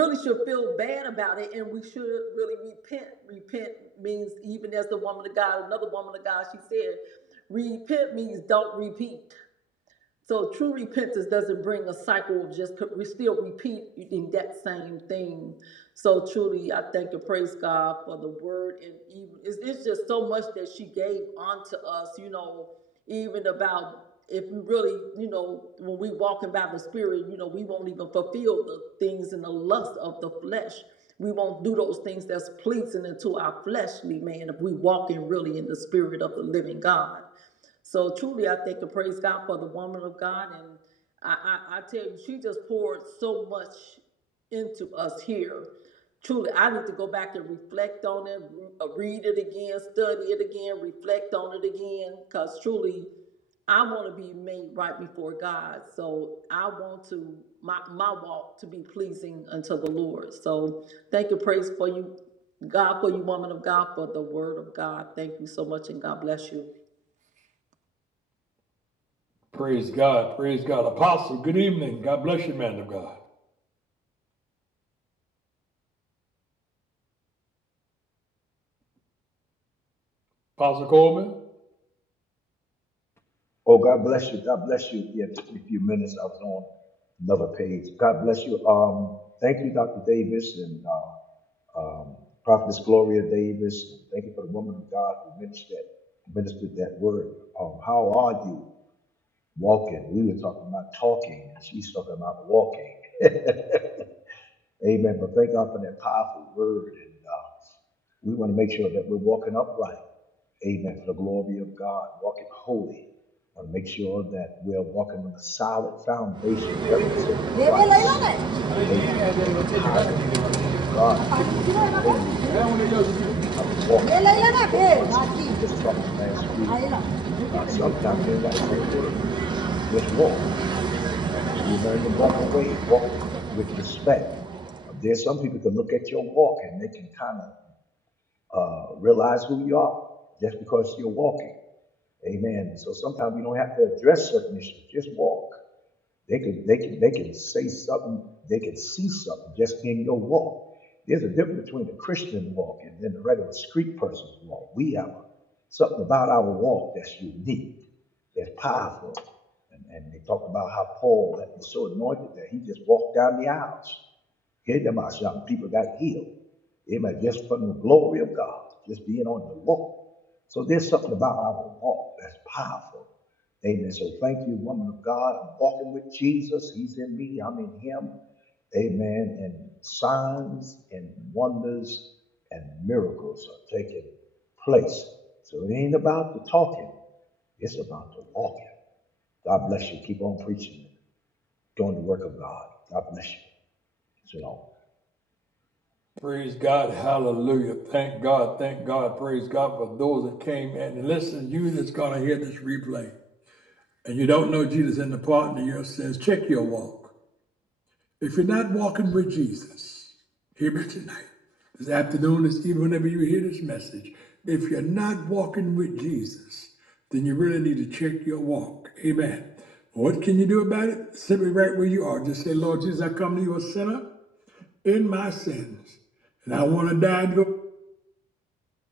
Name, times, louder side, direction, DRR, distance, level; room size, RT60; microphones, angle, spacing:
voice 1, 0.0-3.7 4.0-7.0 7.5-9.4 10.3-22.6 23.1-23.9 24.3-30.8 31.2-37.2 37.9-40.8 41.2-43.9 44.5-45.6 46.2-53.1 53.7-62.1 62.6-66.6, right 7 dB, 45° right, 5 dB, 1.2 m, -29 dB
voice 2, 69.5-73.2 80.6-81.4 196.2-203.1 204.0-206.9 208.2-210.1 210.6-211.2 211.8-216.7 217.1-224.0 224.8-225.8 226.5-227.4, right 2 dB, 10° right, -2 dB, 1.4 m, -24 dB
voice 3, 83.7-86.6 87.2-89.1 89.4-91.1 91.7-92.2 92.5-95.8 96.3-97.3 97.6-98.6 99.6-104.5 104.8-107.5 108.2-109.9 110.6-113.0 113.6-118.2 118.9-122.6 123.2-126.7 127.4-129.2 129.9-130.6 131.4-133.0 133.5-134.2 134.9-137.5 138.5-140.0 140.4-141.5 142.2-145.4 146.3-150.5 151.1-155.1 155.7-157.6 158.4-159.2 159.9-164.0 164.7-166.3 166.9-168.6 168.9-169.9 170.5-173.0 173.6-178.1 178.7-182.0 182.5-184.0 184.6-185.0 185.5-186.9 187.6-188.5 189.4-190.9 191.8-193.4 194.3-194.6, left 2 dB, 15° left, 6 dB, 1.7 m, -26 dB
Napoli Molo Beverello Tourists, 116.4-134.9, right 5 dB, 25° right, 1.0 m, -23 dB
16.5 x 9.1 x 6.7 m, 0.88 s
cardioid pair, 110°, 17 cm